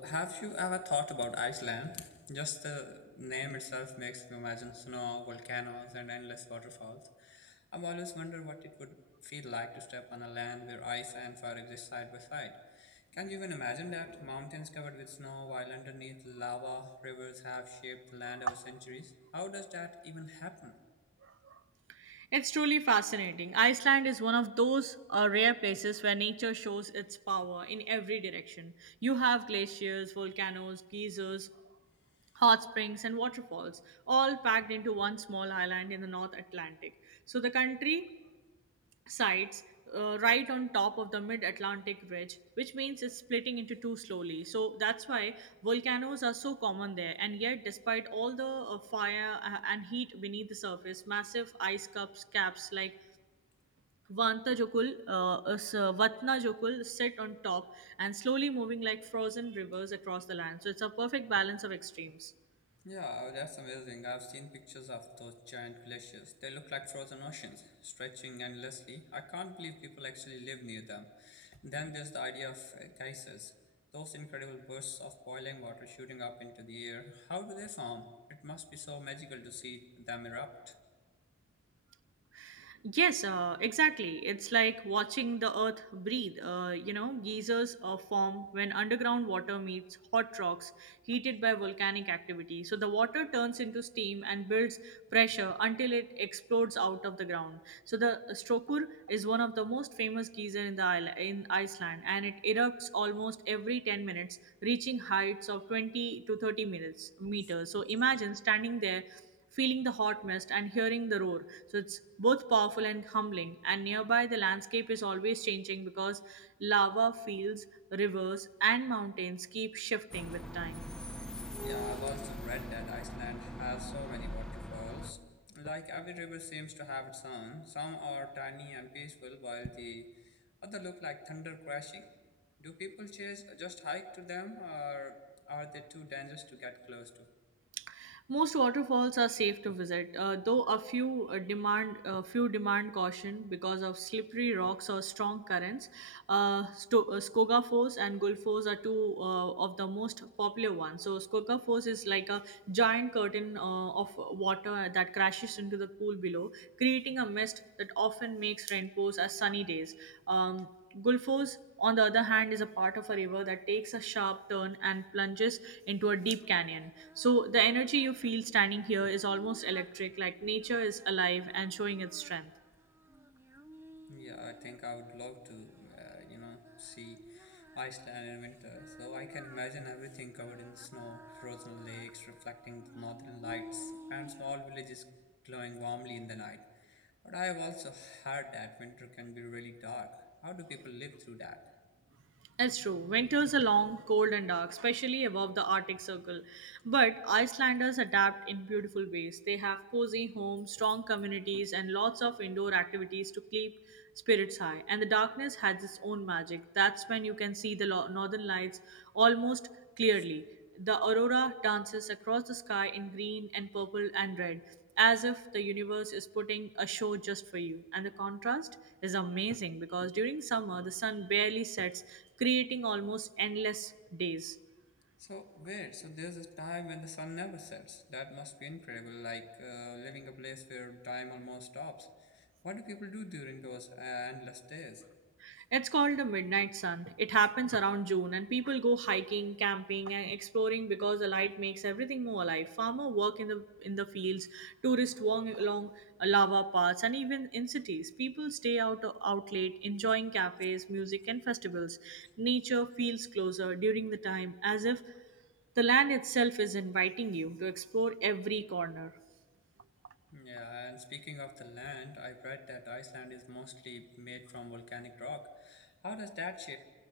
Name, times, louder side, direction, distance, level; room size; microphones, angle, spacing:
voice 1, 0.0-9.0 9.2-20.7 62.8-73.5 73.9-80.7 121.6-125.2 125.5-130.1 130.6-132.1 132.6-135.2 135.5-137.3 174.1-185.0 185.4-186.6 186.9-190.1 190.4-191.6 225.2-232.1 232.3-235.1 260.3-266.8, left 3 dB, 60° left, 1.9 m, -42 dB
voice 2, 22.0-31.5 32.4-33.8 34.1-36.9 37.3-38.1 39.1-39.6 39.9-52.9 54.1-62.3 82.3-89.8 90.1-104.3 104.6-109.2 109.6-117.6 117.9-120.8 137.8-160.7 160.9-172.5 192.6-204.0 204.3-209.6 210.0-210.4 210.7-214.6 215.0-218.7 219.0-224.6 235.4-245.9 246.2-255.0 255.8-259.1, right 5 dB, 70° right, 0.8 m, -32 dB
sound 1, 120.1-125.1, equal, 5° left, 1.3 m, -42 dB
Singing, 165.8-184.5, right 1 dB, 15° right, 1.0 m, -54 dB
29.0 x 29.0 x 5.5 m
head